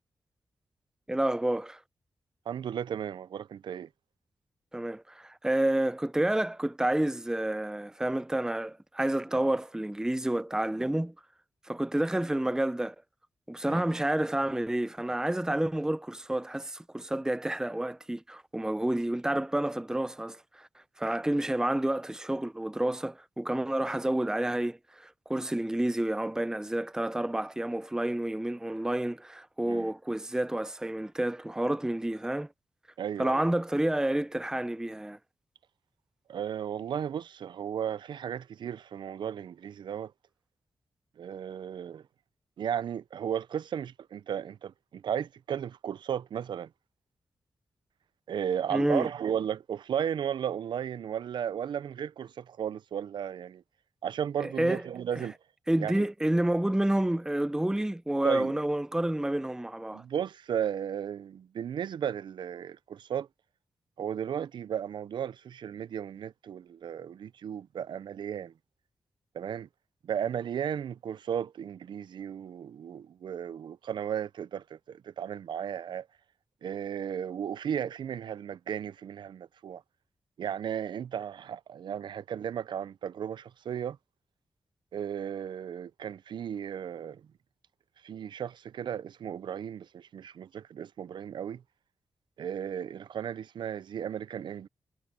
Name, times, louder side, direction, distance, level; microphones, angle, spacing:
voice 1, 1.1-1.8 4.7-11.1 11.7-12.9 13.5-20.7 21.0-32.5 33.2-35.2 48.7-49.1 54.4-54.8 55.1-55.3 55.7-60.0, right 1 dB, 10° right, 0.6 m, -29 dB
voice 2, 2.5-3.9 13.7-13.9 29.7-29.9 33.0-33.4 36.3-40.1 41.2-42.0 42.6-46.7 48.3-53.6 54.0-55.4 55.8-56.0 58.2-58.5 59.9-63.3 64.0-68.5 69.3-69.7 70.0-76.1 76.6-79.8 80.4-84.0 84.9-87.2 88.0-91.6 92.4-94.7, right 8 dB, 80° right, 0.5 m, -35 dB
cardioid pair, 55°, 8 cm